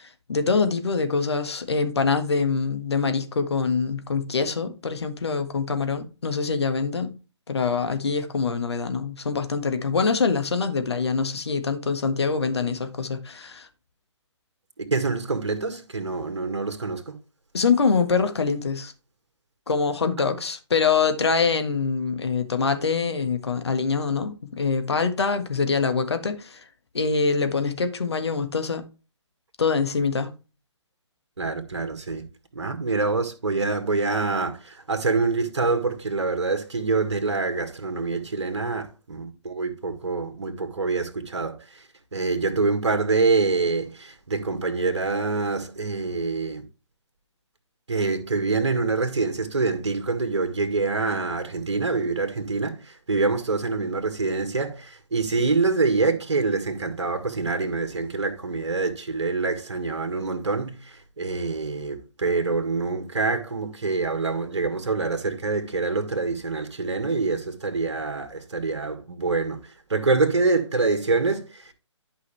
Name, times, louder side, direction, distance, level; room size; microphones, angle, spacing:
voice 1, 0.0-7.2 7.5-13.7 17.5-18.9 19.7-26.6 26.9-28.8 29.6-30.3, left 5 dB, 60° left, 1.6 m, -24 dB
voice 2, 14.8-17.2 31.4-32.3 32.5-46.6 47.9-71.7, right 3 dB, 65° right, 1.9 m, -26 dB
11.5 x 5.6 x 3.4 m
figure-of-eight pair, 140°, 16 cm